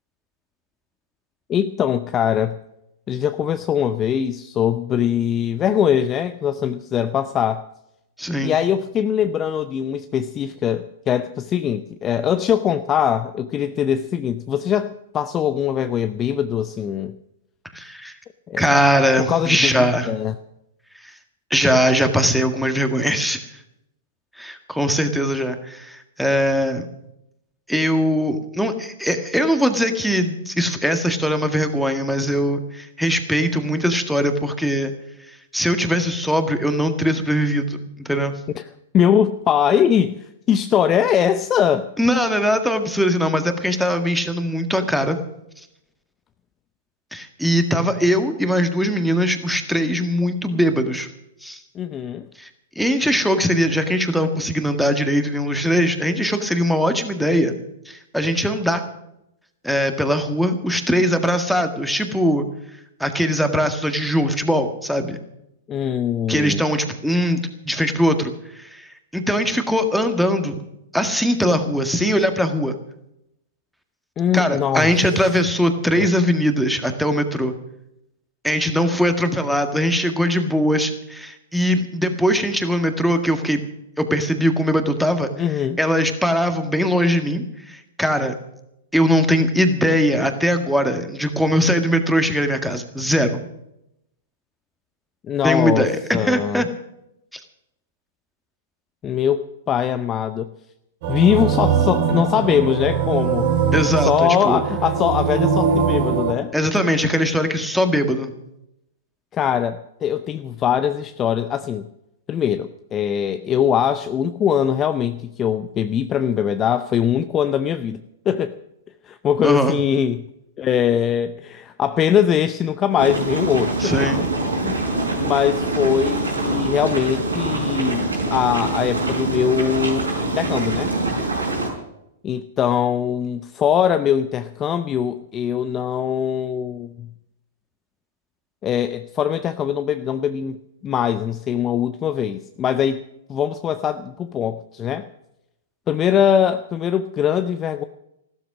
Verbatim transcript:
Então, cara, a gente já conversou uma vez sobre vergonhas, né? Que nossos amigos fizeram passar. E Sim. aí eu fiquei me lembrando de uma específica que é tipo o seguinte: é, antes de eu contar, eu queria entender o seguinte: você já passou alguma vergonha bêbado, assim, Cara, por causa de já, bebida? já, já passei algumas vergonhas. Com certeza já. É, eu não, é, eu não vou dizer que isso- essa história é uma vergonha, mas eu respeito muito essa história porque se eu tivesse sóbrio, eu não teria sobrevivido, entendeu? Meu pai, que história é essa? Não, não é nada tão absurdo assim, não, mas é porque a gente tava me enchendo muito a cara. E tava eu e mais duas meninas, os três muito bêbados. Uhum. E a gente achou que seria, já que a gente não tava conseguindo andar direito nenhum dos três, a gente achou que seria uma ótima ideia a gente andar é, pela rua, os três abraçados, tipo aqueles abraços de jogo de futebol, sabe? Que eles Hum. estão, tipo, um de frente pro outro. Então a gente ficou andando assim pela rua, sem olhar pra rua. Hum, Cara, a gente nossa. atravessou três avenidas até o metrô. A gente não foi atropelado, a gente chegou de boas. E depois que a gente chegou no metrô, que eu fiquei, eu percebi como bêbado eu tava, Uhum. elas paravam bem longe de mim. Cara, eu não tenho ideia até agora de como eu saí do metrô e cheguei na minha casa. Zero. Nenhuma ideia. Nossa. Meu pai amado. Vivo só, só não sabemos, né? Como. Exato, é Só tipo, a, a, só a velha sorte de bêbado, né? exatamente aquela história que só bêbado. Cara, eu tenho várias histórias. Assim, primeiro, é, eu acho o único ano realmente que eu bebi pra me embebedar foi o único ano da minha vida. Uma coisa Aham, assim. é, apenas este, nunca mais, nenhum outro. sim. Mas foi realmente a, a época do meu intercâmbio, né? Então, fora meu intercâmbio, eu não. É, fora meu intercâmbio, eu não bebi, não bebi mais, eu não sei, uma última vez. Mas aí vamos começar por pontos, né? Primeira, primeiro grande vergonha.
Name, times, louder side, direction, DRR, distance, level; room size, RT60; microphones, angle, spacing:
voice 1, 1.5-2.6 3.1-7.7 8.4-17.2 18.5-18.7 19.2-20.3 38.6-38.7 38.9-42.0 51.7-52.3 65.7-66.6 74.2-75.1 76.0-76.1 85.4-85.8 95.3-96.6 99.0-100.5 101.1-103.5 104.1-106.5 109.3-111.9 112.3-118.5 119.1-120.2 120.6-124.1 124.6-124.9 125.2-130.9 132.2-137.1 138.6-143.0 143.3-145.1 145.9-147.8, left 9 dB, 25° left, 10 dB, 0.7 m, -21 dB
voice 2, 8.2-8.5 17.7-18.2 18.6-20.1 21.5-23.4 24.4-26.9 27.7-34.9 35.5-38.4 42.0-45.2 47.1-51.1 51.4-51.6 52.4-52.5 52.8-57.5 57.9-58.8 59.6-62.5 63.0-65.2 66.3-68.9 69.1-70.6 70.9-72.7 74.3-77.5 78.4-83.6 84.0-85.3 85.8-88.3 88.9-93.4 95.4-96.7 97.3-97.4 103.7-104.6 106.5-108.3 119.4-119.8 123.8-124.2, equal, ahead, 6 dB, 1.8 m, -20 dB
sound 1, 101.0-106.3, right 7 dB, 50° right, 3.1 m, -21 dB
sound 2, 123.0-131.7, right 2 dB, 85° right, 5.3 m, -24 dB
15.0 x 13.0 x 6.0 m, 0.83 s
figure-of-eight pair, 105°, 0 cm